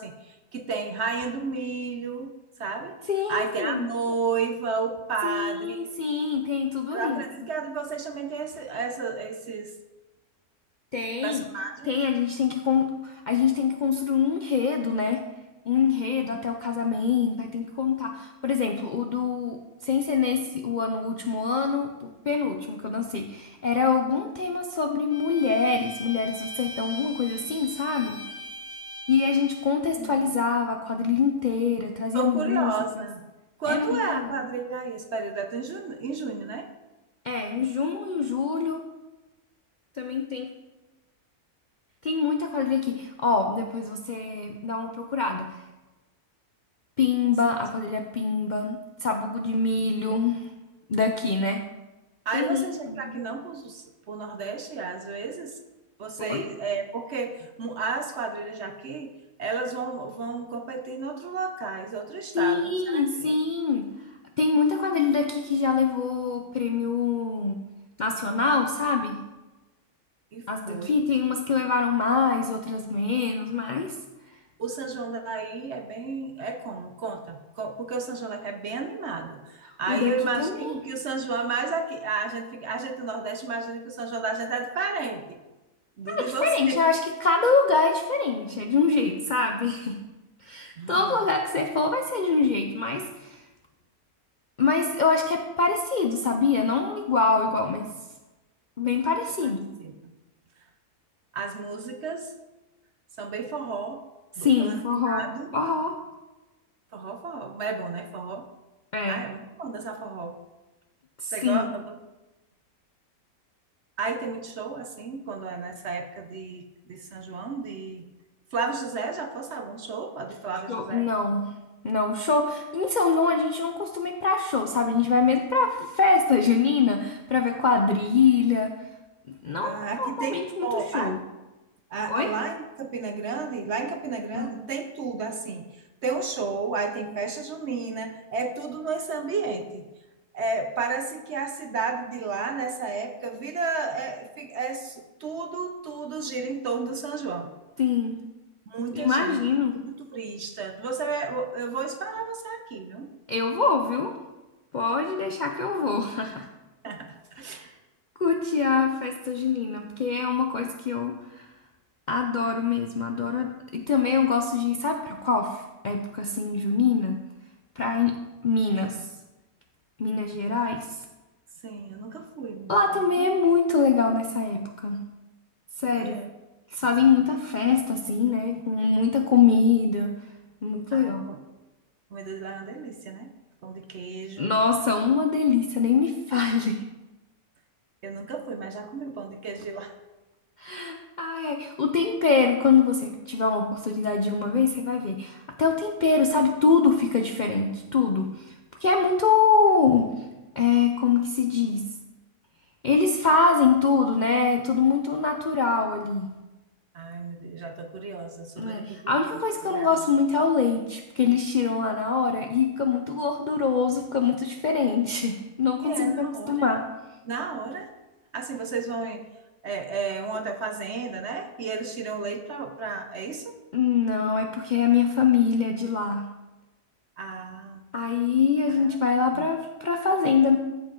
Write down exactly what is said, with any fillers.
que tem rainha do milho, sabe? Sim. Aí tem a noiva, o padre. Sim, sim, tem tudo Eu acredito isso. que a de vocês também tem esse- essa- esses Tem, personagens. tem, a gente tem que con- a gente tem que construir um enredo, né? Um enredo até o casamento, aí tem que contar. Por exemplo, o do sem ser nesse o ano, o último ano, o penúltimo que eu dancei, era algum tema sobre mulheres, mulheres do sertão, alguma coisa assim, sabe? E a gente contextualizava a quadrilha inteira, trazia Tô músicas. curiosa. É Quando é muito a legal. quadrilha aí? Esse período é em junho, em junho, né? É, em junho, em julho também tem. Tem muita quadrilha aqui. Ó, depois você dá uma procurada. Pimba, Sim, a sim. quadrilha Pimba, Sabugo de Milho, daqui, né? Aí Tem você chega aqui não pro, sul- pro Nordeste, às vezes, Oi? vocês, é, porque mu- as quadrilhas de aqui, elas vão, vão competir em outros locais, outro estado. Sim, Será que sim. Tem muita quadrilha daqui que já levou prêmio nacional, sabe? e As foi? daqui tem umas que levaram mais, outras menos, mas O São João daí é bem, é como? Conta. Co- Porque o São João daqui é bem animado. o Aí eu daqui imagino também. que o São João é mais aqui. A gente, fica- a gente do Nordeste imagina que o São João da gente é diferente do É de diferente, eu acho vocês. que cada lugar é diferente, é de um jeito, sabe? Todo lugar que você for vai ser de um jeito, mas, mas eu acho que é parecido, sabia? Não igual, igual, mas bem parecido. Parecido. As músicas são bem forró, Sim, forró, animado. forró. Forró, forró. Mas é bom, né? Forró. Ah, é É, muito bom dançar forró. Você sim. gosta? Aí tem muito show, assim, quando é nessa época de, de São João, de Flávio José, já fosse algum show? De Flávio Show, José? não, não, show. Em São João a gente não costuma ir pra show, sabe? A gente vai mesmo pra festa junina, pra ver quadrilha. Não Ah, aqui normalmente tem, muito ó, a- show. a- Oi? lá em Campina Grande, lá em Campina Grande tem tudo assim. Tem um show, aí tem festa junina, é tudo nesse ambiente. É, parece que a cidade de lá, nessa época, vira, é, fi- é s- tudo, tudo gira em torno do São João. Sim, Muita gente, imagino. muito turista. Você, vai- eu eu vou esperar você aqui, viu? Eu vou, viu? Pode deixar que eu vou. Curtir a festa junina, porque é uma coisa que eu adoro mesmo, adoro. E também eu gosto de, sabe pra qual época assim, junina? Pra Minas, Minas Gerais. Sim, eu nunca fui. Lá também é muito legal nessa época. Sério. É. Eles fazem muita festa, assim, né? Com muita comida. Muito Ah, legal. comida de lá é uma delícia, né? Pão de queijo. Nossa, uma delícia, nem me fale. Eu nunca fui, mas já comi pão de queijo de lá. Ai, ai, o tempero, quando você tiver uma oportunidade de uma vez, você vai ver. Até o tempero, sabe? Tudo fica diferente, tudo. Porque é muito. É, como que se diz? Eles fazem tudo, né? Tudo muito natural ali. Ai, meu Deus, já tô curiosa, sou doida por A única coisa que eu não gosto comer. muito é o leite, porque eles tiram lá na hora e fica muito gorduroso, fica muito diferente. Não E é consigo me na hora. acostumar. Na hora. Assim, vocês vão em é, é, um hotel fazenda, né? E eles tiram o leite pra, pra... É isso? Não, é porque a minha família é de lá. Ah, Aí a gente vai lá pra, pra fazenda.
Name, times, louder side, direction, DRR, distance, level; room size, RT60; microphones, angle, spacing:
voice 1, 0.0-2.3 2.6-3.0 3.3-5.9 6.9-9.7 11.2-12.0 30.0-30.3 32.1-33.2 33.6-36.7 52.3-55.6 56.0-59.1 59.4-63.4 70.3-71.0 74.6-85.4 86.0-86.8 90.8-91.2 99.4-99.5 99.8-99.9 101.3-102.3 103.2-104.0 104.4-105.5 106.9-108.5 109.1-110.4 111.3-111.9 114.0-118.1 118.5-121.1 129.6-131.2 131.9-139.9 140.3-147.5 148.7-149.4 149.9-153.1 156.8-157.7 168.8-169.0 171.6-173.3 175.9-176.3 180.9-181.4 182.1-183.3 183.6-184.5 188.0-189.9 206.9-209.1 209.6-209.9 215.8-216.6 217.2-217.9 218.3-219.2 219.6-223.6 227.2-227.8 228.7-228.9 229.3-229.5, right 4 dB, 60° right, 6 dB, 0.8 m, -32 dB
voice 2, 3.1-3.8 5.2-7.2 10.9-11.4 11.9-15.2 15.7-28.2 29.1-32.7 33.7-34.2 37.2-38.8 40.0-40.5 42.0-45.5 47.0-50.5 50.9-51.6 52.3-53.2 56.2-56.4 62.3-63.9 64.4-67.6 68.0-69.2 70.5-73.9 79.9-80.7 86.1-90.0 90.4-93.4 94.6-97.9 98.8-99.7 104.4-105.2 105.5-105.9 108.9-109.2 111.2-111.6 120.7-121.5 121.8-128.7 129.4-131.2 132.1-132.3 134.3-134.5 147.8-148.2 148.9-149.8 153.3-154.1 154.7-156.5 157.6-157.7 158.2-161.5 162.1-167.2 167.8-168.2 168.4-169.0 170.0-170.9 172.7-175.0 175.8-176.2 176.7-180.1 180.6-181.2 184.4-186.8 190.6-198.5 198.8-200.1 200.6-201.8 202.8-206.3 208.6-216.8 223.7-226.3 227.9-230.6, left 5 dB, 55° left, 4 dB, 0.5 m, -24 dB
Bowed string instrument, 25.1-29.7, left 1 dB, 15° left, 0.9 m, -40 dB
14.0 x 5.3 x 3.8 m, 1.1 s
omnidirectional pair, 1.6 m